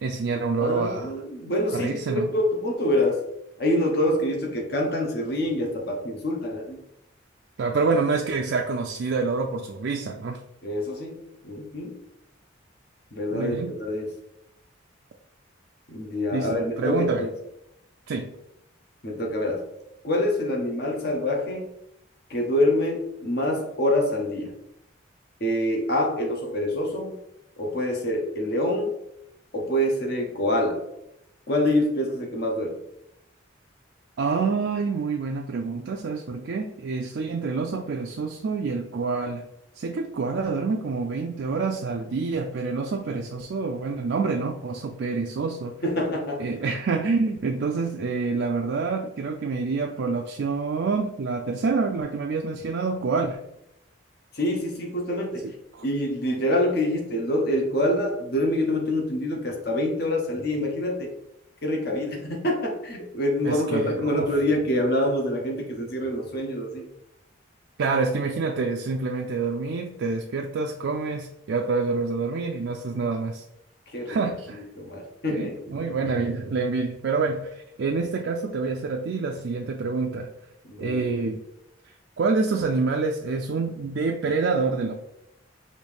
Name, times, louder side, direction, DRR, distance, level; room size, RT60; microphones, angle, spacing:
voice 1, 0.0-1.1 1.7-2.3 7.6-10.4 13.3-13.7 16.3-17.3 18.1-18.3 34.2-39.5 39.8-45.8 46.4-53.4 55.7-55.8 63.4-64.3 67.8-73.4 74.1-74.6 75.3-80.3 80.8-81.4 82.2-84.9, right 4 dB, 65° right, 2 dB, 0.4 m, -27 dB
voice 2, 0.6-3.2 3.6-6.8 10.6-11.2 11.4-12.0 13.1-14.1 15.9-17.3 19.0-19.6 20.0-21.7 22.3-24.5 25.4-27.2 27.6-29.0 29.5-30.8 31.5-32.8 45.8-46.5 54.3-55.5 55.8-61.1 61.6-66.9 73.9-74.2 74.8-75.7 80.7-81.0, left 1 dB, 50° left, 1 dB, 0.9 m, -26 dB
5.3 x 2.7 x 3.4 m, 0.82 s
head